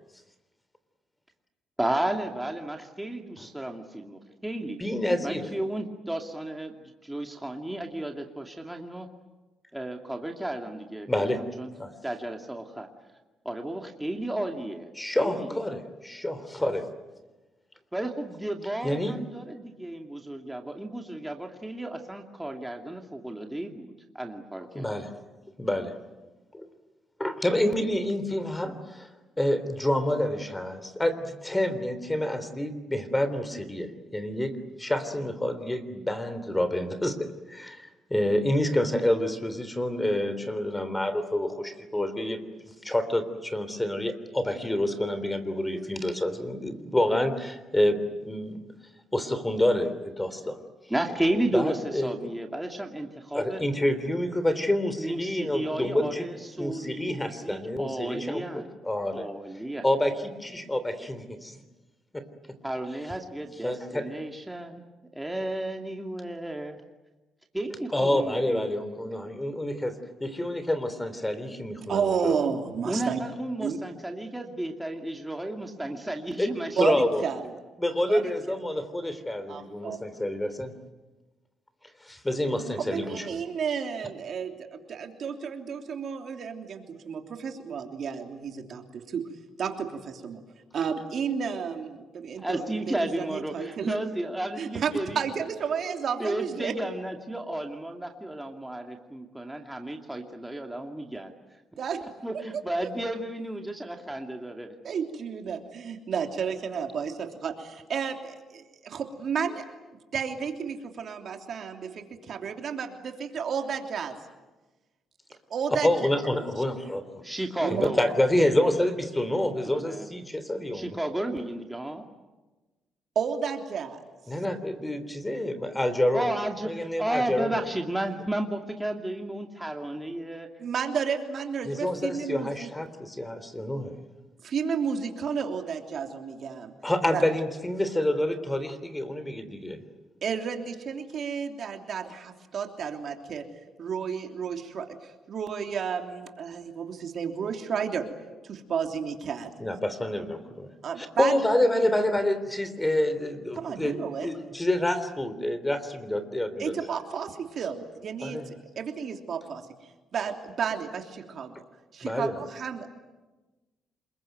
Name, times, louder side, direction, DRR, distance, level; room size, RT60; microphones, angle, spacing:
voice 1, 1.8-4.8 5.2-6.7 7.0-9.1 9.7-11.7 12.0-12.9 13.4-15.6 17.9-24.9 50.9-53.6 55.0-58.7 59.1-59.8 62.6-64.8 65.1-66.8 67.5-68.6 72.8-77.0 92.4-95.2 96.2-101.3 102.2-104.7 117.2-118.0 119.6-120.1 120.7-122.0 126.1-130.5, right 1 dB, 10° right, 3 dB, 2.4 m, -33 dB
voice 2, 4.8-5.5 11.1-11.4 11.8-11.9 15.0-16.8 18.8-19.2 24.7-25.1 25.6-25.9 26.5-26.6 27.2-29.1 29.4-34.5 34.8-48.0 48.2-48.6 49.1-50.6 51.5-52.1 53.3-56.3 56.6-59.2 59.8-61.6 62.1-62.2 63.6-64.0 67.9-69.9 70.2-72.3 76.4-76.5 76.8-77.2 77.8-80.7 82.0-83.4 115.8-117.2 117.7-121.0 124.3-126.3 126.6-127.6 131.6-134.0 136.5-139.8 149.6-150.7 151.0-156.7 158.2-158.4 162.0-162.4, left 1 dB, 10° left, 11 dB, 3.4 m, -28 dB
voice 3, 71.9-73.2 73.6-73.8 76.8-77.5 78.1-78.3 79.5-80.0 82.9-89.3 89.6-90.4 90.7-94.0 94.6-96.8 101.8-102.0 102.3-102.9 104.8-109.6 110.1-114.2 115.5-115.9 117.6-117.9 123.1-124.0 130.6-132.7 134.4-136.7 137.1-137.2 140.2-143.4 143.8-148.1 148.4-149.5 150.8-151.3 153.6-154.3 156.6-159.7 160.1-161.6 161.9-162.9, right 6 dB, 60° right, 4 dB, 3.1 m, -32 dB
27.5 x 22.5 x 9.3 m, 1.2 s
cardioid pair, 90°, 0 cm